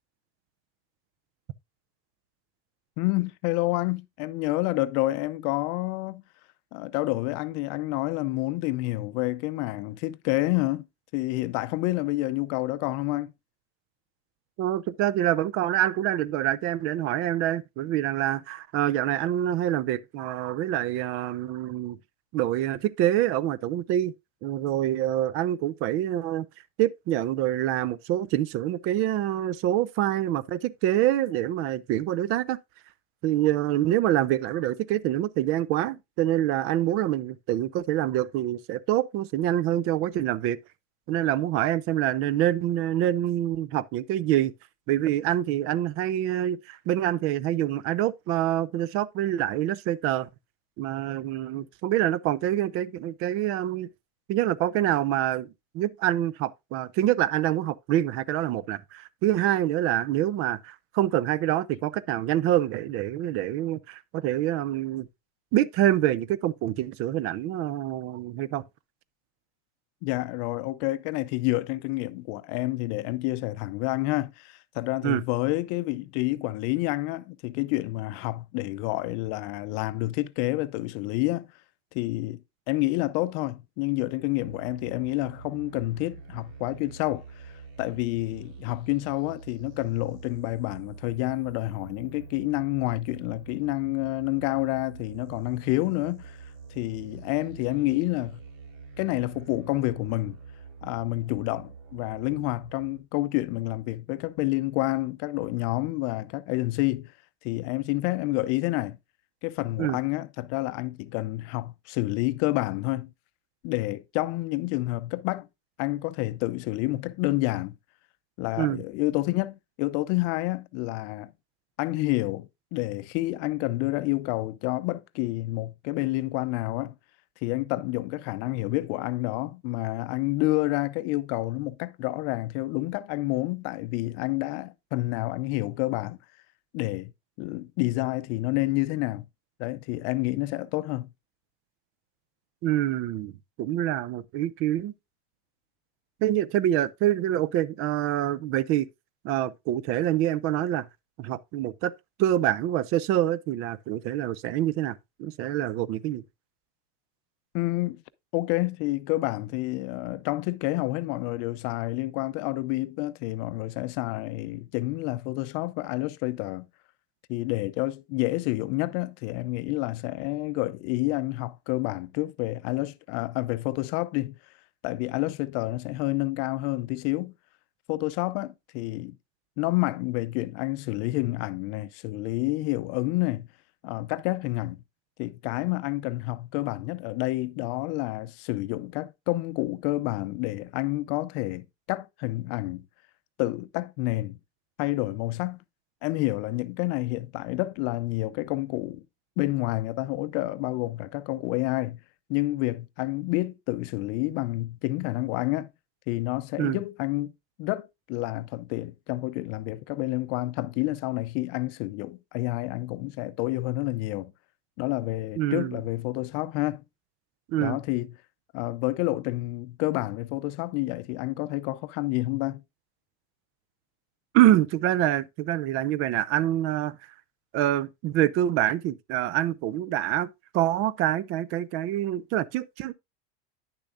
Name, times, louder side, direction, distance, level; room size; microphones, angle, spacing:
voice 1, 3.0-6.2 6.7-10.9 11.1-13.3 70.0-81.5 81.9-87.5 87.8-96.4 96.7-98.4 99.0-100.4 100.8-107.1 107.4-109.0 109.4-113.1 113.6-115.5 115.8-117.8 118.4-121.3 121.8-127.0 127.4-136.2 136.7-137.1 137.4-139.3 139.6-141.1 157.5-158.0 158.3-166.7 167.3-174.3 174.8-177.3 177.9-179.2 179.6-183.5 183.8-184.8 185.2-192.9 193.4-194.4 194.8-195.6 196.0-199.0 199.4-202.0 202.3-205.7 206.1-207.3 207.6-214.3 214.8-216.8 217.6-218.1 218.5-222.6, left 19 dB, 50° left, 0.6 m, -29 dB
voice 2, 14.6-22.0 22.3-24.1 24.4-26.5 26.8-32.6 33.2-40.6 41.1-44.5 44.9-50.3 50.8-53.9 54.3-65.1 65.5-68.6 75.0-75.2 109.8-110.0 118.6-118.8 142.6-143.3 143.6-144.9 146.2-148.9 149.2-150.9 151.2-151.9 152.2-156.2 206.6-206.8 215.4-215.8 217.5-217.8 224.3-227.0 227.5-230.3 230.5-232.9, right 13 dB, 45° right, 0.5 m, -26 dB
sound 1, 84.4-103.0, right 5 dB, 65° right, 2.4 m, -45 dB
10.0 x 6.9 x 2.5 m
supercardioid pair, 135°, 32 cm